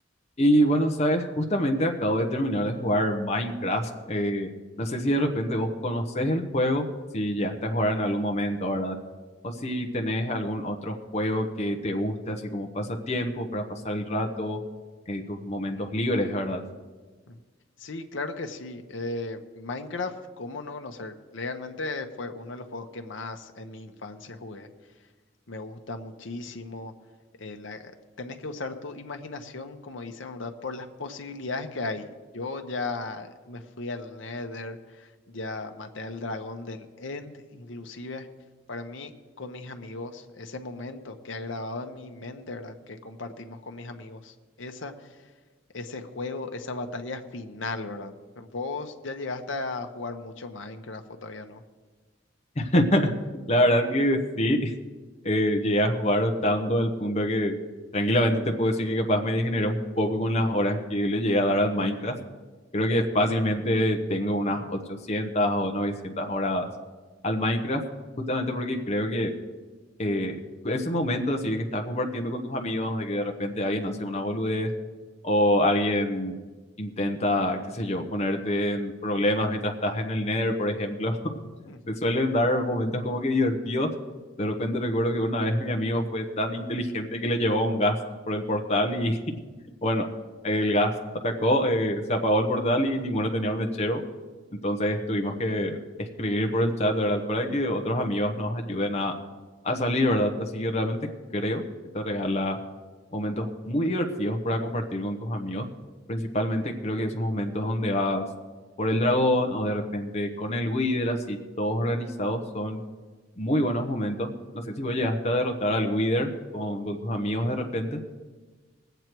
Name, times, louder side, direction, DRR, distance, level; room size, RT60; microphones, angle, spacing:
voice 1, 0.4-4.5 4.8-6.9 7.1-9.0 9.4-14.6 15.1-16.6 52.6-53.1 53.5-54.7 55.2-57.6 57.9-62.1 62.7-66.7 67.2-67.8 68.3-69.3 70.0-70.4 70.6-74.7 75.2-76.4 76.8-81.2 82.0-83.9 84.4-88.0 88.3-89.2 89.8-90.0 90.4-90.9 91.2-94.0 94.6-99.1 99.6-101.0 101.3-101.6 101.9-102.6 103.1-105.7 106.1-108.2 108.8-112.8 113.4-118.0, equal, 35° left, 3 dB, 0.9 m, -26 dB
voice 2, 17.8-24.7 25.5-26.9 27.4-38.3 38.7-39.1 39.4-45.3 45.7-51.6 81.7-81.8, left 3 dB, 85° left, 6 dB, 0.9 m, -36 dB
20.0 x 8.0 x 4.6 m, 1.3 s
head